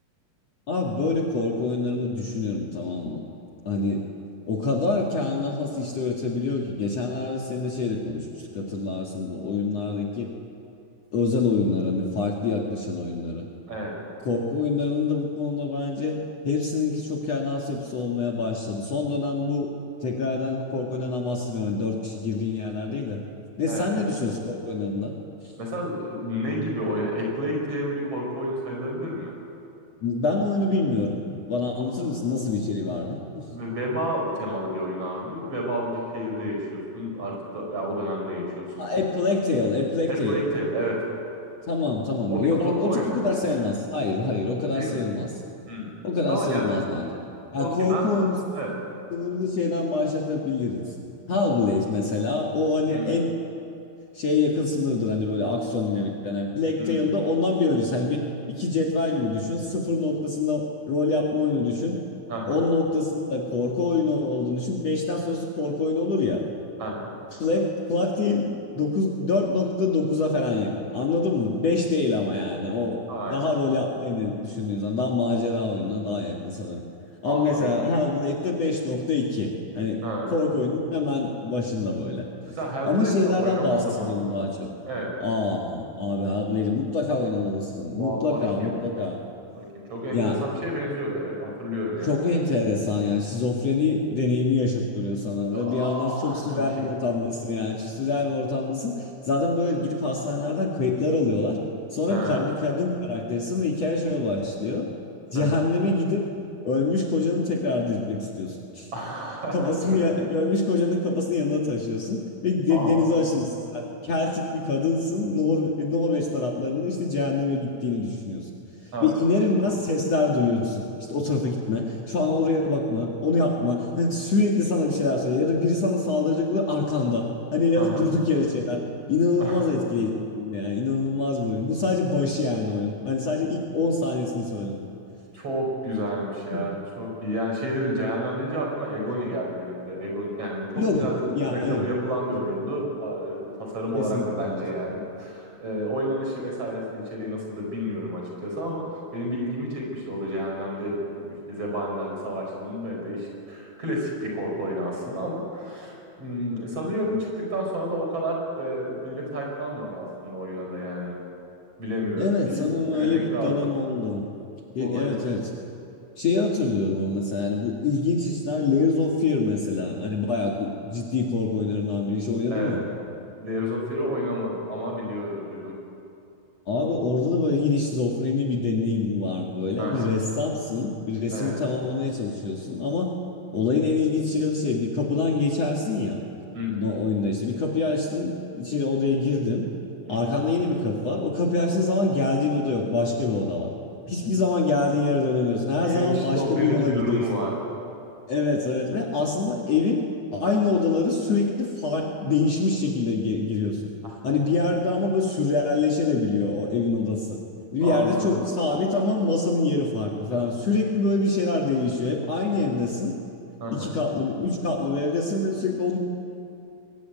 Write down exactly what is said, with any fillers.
Abi böyle korku oyunlarını düşünüyorum, tamam mı? Hani o kadar kendine has işte üretebiliyor ki. Geçenlerde seninle şeyle konuşmuştuk, hatırlarsın, bu oyunlardaki özel oyunlar, hani farklı yaklaşan oyunları. Korku oyunlarının da bu konuda bence hepsininki çok kendine has yapısı olmaya başladı. Son dönem bu tekrardan korku oyunlarından bahsediyorum. Yani dört kişi girdiğin yerler değil de. Ne, sen ne Evet. düşünüyorsun korku oyunlarında? Mesela ne gibi o ya? A Plague Tale bir korku oyunu sayılabilir mi? Ben bu oyunu bilmiyorum. Bana anlatır mısın, nasıl bir içeriği var mı? Ve veba temalı bir oyun abi. Vebalı bir şehirde yaşıyorsun. Artık da ya o dönemde Ha, yaşıyorsun. A Plague Tale, A Plague A Tale. Plague Tale, evet. Tamam tamam. O bir Yok, o, korku o çok o kadar oyunu. sayılmaz. Hayır hayır, o kadar Değil mi? sayılmaz. Hmm. O kadar Ama yani sayılmaz bence. Yani okey korku ben oyunu evet. sınırını şeyden başlatabiliriz. Hellblade mesela, o hani Hmm. en şeye yakın sınırdır, hani böyle aksiyon yönelikten. Yani Plague Hmm. Tale'da ondan bir öncesi. Hani bir iki cetvel gibi düşün. Sıfır noktasında rol yapma oyunu düşün. On Aha. noktasında korku oyunu olduğunu düşün. Beşten sonrası korku oyunu olur ya. Aha. Plague, Plague Tale dokuz, dört nokta dokuza falan yakın. Anladın mı? Beş değil ama yani. O daha Aynen. rol yapmayı düşündüğün zaman daha macera oyununa daha yakın sanırım. Ama mesela Abi Hellblade'de beş nokta iki. Hani ha. korku oyunun hemen başında böyle. Mesela Ama Hellblade de şeylerden oynamadım. bahsediyorum daha çok. Evet. Aa, abi Hellblade'i mutlaka oynamalısın. Va- Mutlaka, Bakayım. mutlaka. Bakayım. Çok Yani enteresan bir şeye benziyor. Evet. Hatırlıyorum yani. çok enteresan, yani şizofreni deneyimi yaşattırıyor sana ve bir yandan çok sürreal bir ortamdasın, yani sürreal bir ortamdasın. Zaten böyle gidip hastanelerden kayıtlar alıyorlar. Sonra Ha. kendi kadın karakterisin ve hikaye şöyle başlıyor. Ha. Cehenneme gidip ölmüş kocanı tekrar diriltmek istiyorsun. Kafasını, ya- ölmüş kocanın kafasını yanına taşıyorsun ve de- denize Aa. açılıyorsun. Yani Keltik bir kadınsın, Nor Norveç taraflarında işte cehenneme gittiğini düşünüyorsun. Ve Ha. iner inmez sesler duyuyorsun. İşte o tarafa gitme, şu an oraya bakma, onu yapma. Hani sürekli sana bir şeyler söylüyor. Ya da biri sana saldıracak oluyor arkanda. Hani ya da Ha. durduk yere şeyler. İnanılmaz etkileyici bir film yani. İnanılmaz bir oyun. Bu sadece başı yani oyun. Hani sadece ilk on saniyesini söyledim. Çok güzelmiş ya. Çok iyi. Yani şey dedim cehennem deyince aklıma Egoni geldi benim de. Egoni yani çok Yok güzel ya, evet, reklamı yapılan bir oyundu. Ee, tasarım olarak da kesinlikle. bence yani. Ee, oynanışı vesairesinin içeriği nasıldır bilmiyorum açıkçası ama benim ilgimi çekmişti o da cehennemde işte zebanilerle savaştığım ve değişik klasik bir korku oyunu aslında ama hmm, sanıyorum çıktıktan sonra da o kadar e, millet hype'lanmadı aslında oyuna da yani. Bilemiyorum. Evet, Bir sanırım öyle denemek bir dönem lazım. oldu. E- Evet, Olabilir. evet. Şeyi hatırlıyorum ama mesela, yani bu ilginç işler, Layers of Fear mesela. Hani bayağı ciddi korku oyunlarından biri. Hiç oynadın Evet. mı? Layers of Fear'ı oynamadım ama biliyorum, duydum. Abi orada da böyle yine şizofreni bir deneyim var böyle. Bir Aha. ressamsın, bir resmi Evet. tamamlamaya çalışıyorsun ama olayın en ilginç yanı şey, bir kapıdan geçersin ya. Hı hı. No oyunda işte bir kapıyı açtım, içeri odaya girdim. Hı hı. Arkanda yeni bir kapı var. O kapıyı açtığın zaman geldiğin oda yok, başka bir oda var. Hiçbir zaman geldiğin yere dönemiyorsun. Her Bir zaman başka bir şizofreni yola bir durumu gidiyorsun. var. Evet evet, ve aslında evin aynı odaları sürekli farklı değişmiş şekilde gi- giriyorsun. Hani bir yerde ama böyle sürrealleşebiliyor o evin odası. Bir yerde çok Anladım. sabit ama masanın yeri farklı falan. Sürekli böyle bir şeyler değişiyor. Hep aynı evdesin. İki Aha. katlı, üç katlı bir evdesin ve sürekli o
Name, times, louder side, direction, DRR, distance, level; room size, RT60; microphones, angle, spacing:
voice 1, 0.7-3.2 3.7-4.0 4.5-10.3 11.1-13.5 14.2-16.2 16.4-19.7 20.0-23.2 23.6-25.1 30.0-33.4 38.8-40.4 41.7-45.3 46.0-47.2 47.5-48.4 49.1-50.9 51.3-53.3 54.1-62.0 62.5-66.4 67.3-73.0 73.3-76.8 77.2-80.0 80.3-82.3 82.9-84.7 85.2-89.2 90.1-90.4 92.0-101.6 101.9-104.9 105.3-106.2 106.6-108.9 109.5-118.5 119.0-134.9 136.5-136.6 140.7-141.9 143.9-144.6 162.2-164.2 164.7-165.5 166.2-172.8 176.7-183.1 183.5-186.2 186.7-189.7 190.1-193.7 194.1-197.3 198.3-200.0 200.3-203.9 204.2-207.4 207.7-213.1 213.7-216.0, left 3 dB, 50° left, -1 dB, 2.8 m, -25 dB
voice 2, 23.7-24.1 25.6-29.3 33.5-38.8 39.3-39.4 40.1-41.0 42.3-43.4 44.7-45.1 45.7-45.9 46.3-46.8 47.6-48.3 48.5-48.7 52.9-53.2 56.8-57.2 62.3-62.6 66.8-67.1 73.1-73.4 77.2-77.7 80.0-80.3 82.5-84.5 84.8-85.1 87.9-88.7 89.5-92.2 95.5-96.8 102.1-102.5 105.3-105.6 108.9-110.0 112.7-113.6 118.9-119.1 119.6-119.9 127.8-128.1 129.4-129.6 135.3-151.0 151.3-161.1 161.8-163.7 164.8-165.2 172.5-172.8 173.4-175.7 179.8-180.1 181.3-181.6 186.5-186.9 190.1-190.3 195.8-197.5 204.0-204.2 207.8-208.4 213.6-213.9, equal, 40° right, -1 dB, 6.3 m, -30 dB
23.0 x 22.5 x 9.3 m, 2.7 s
omnidirectional pair, 4.4 m